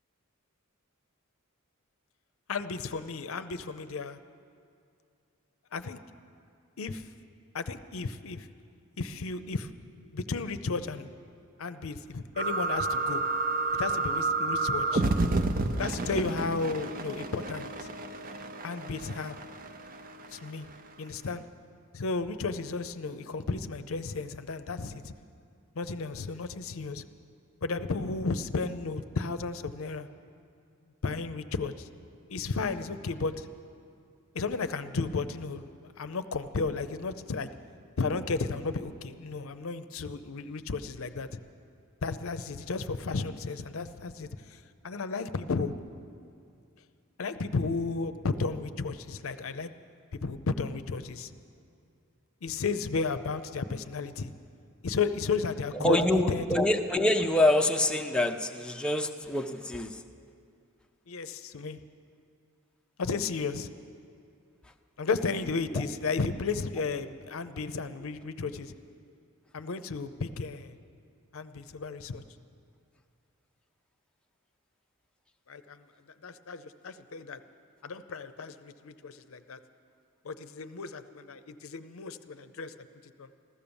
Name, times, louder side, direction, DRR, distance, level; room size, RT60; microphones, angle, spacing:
voice 1, 2.5-4.2 5.7-6.0 6.8-7.0 7.5-8.5 9.0-9.7 10.1-11.2 11.6-13.2 13.8-15.0 15.8-17.9 18.6-19.4 20.3-20.7 21.0-21.4 21.9-25.1 25.8-27.0 27.6-30.1 31.0-31.9 32.3-33.5 34.3-35.7 36.0-37.5 38.0-41.4 42.0-45.8 47.2-49.7 50.1-51.3 52.4-54.3 54.8-56.6 61.1-61.8 63.0-63.7 65.0-68.7 69.5-70.7 71.3-72.2 75.5-75.9 76.2-77.4 77.8-79.6 80.2-82.7 83.2-83.3, left 4 dB, 70° left, 11 dB, 0.6 m, -33 dB
sound 1, 12.4-20.7, right 2 dB, 40° right, 0.6 m, -30 dB
voice 2, 55.7-60.0 65.7-65.8, left 1 dB, 5° left, 3 dB, 0.5 m, -26 dB
15.0 x 13.0 x 7.0 m, 2.4 s
head